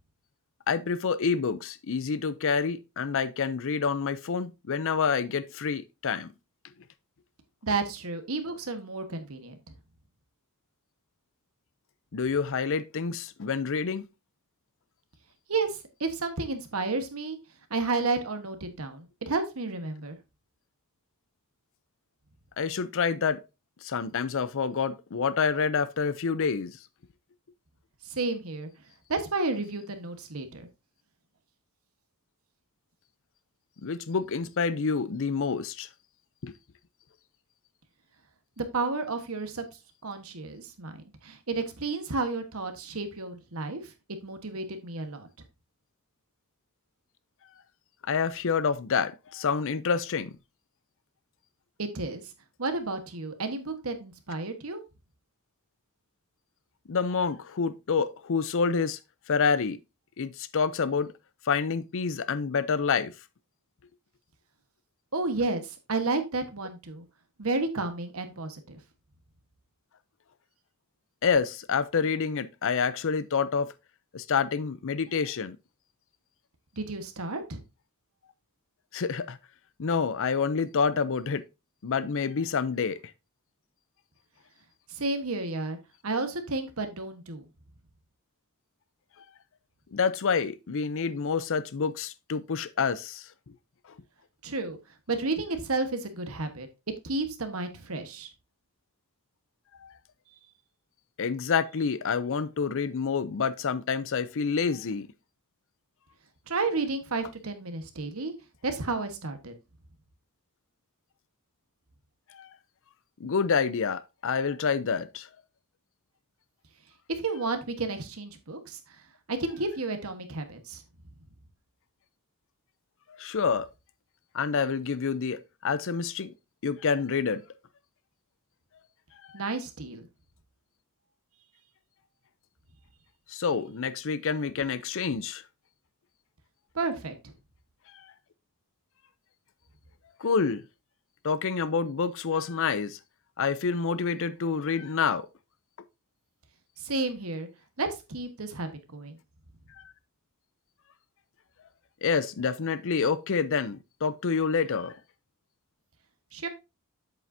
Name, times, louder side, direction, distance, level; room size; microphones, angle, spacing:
voice 1, 0.7-6.3 12.1-14.0 22.6-23.4 23.8-26.8 33.8-35.9 36.4-36.5 48.1-50.3 56.9-59.0 59.3-59.8 60.2-61.1 61.5-63.1 71.2-73.7 74.1-75.6 78.9-79.4 79.8-81.4 81.8-83.0 89.9-93.3 99.8-99.9 101.2-105.1 112.3-112.5 113.2-115.3 123.1-123.7 124.3-126.3 126.6-127.4 129.3-129.4 133.3-135.4 140.2-140.6 141.2-143.0 143.4-145.3 149.8-149.9 152.0-155.0, left 5 dB, 60° left, 0.5 m, -28 dB
voice 2, 7.6-9.6 15.5-17.4 17.7-20.2 28.1-28.7 29.1-30.7 38.6-39.6 40.0-43.9 44.2-45.3 51.8-52.2 52.6-54.8 65.1-67.0 67.4-68.8 76.8-77.6 84.9-85.8 86.0-87.4 94.4-94.8 95.1-96.7 97.0-98.3 106.5-108.3 108.6-109.5 117.1-118.8 119.3-120.8 129.3-130.1 136.7-137.3 146.8-147.5 147.8-149.2 156.3-156.5, right 3 dB, 70° right, 1.4 m, -31 dB
7.7 x 7.6 x 2.7 m
head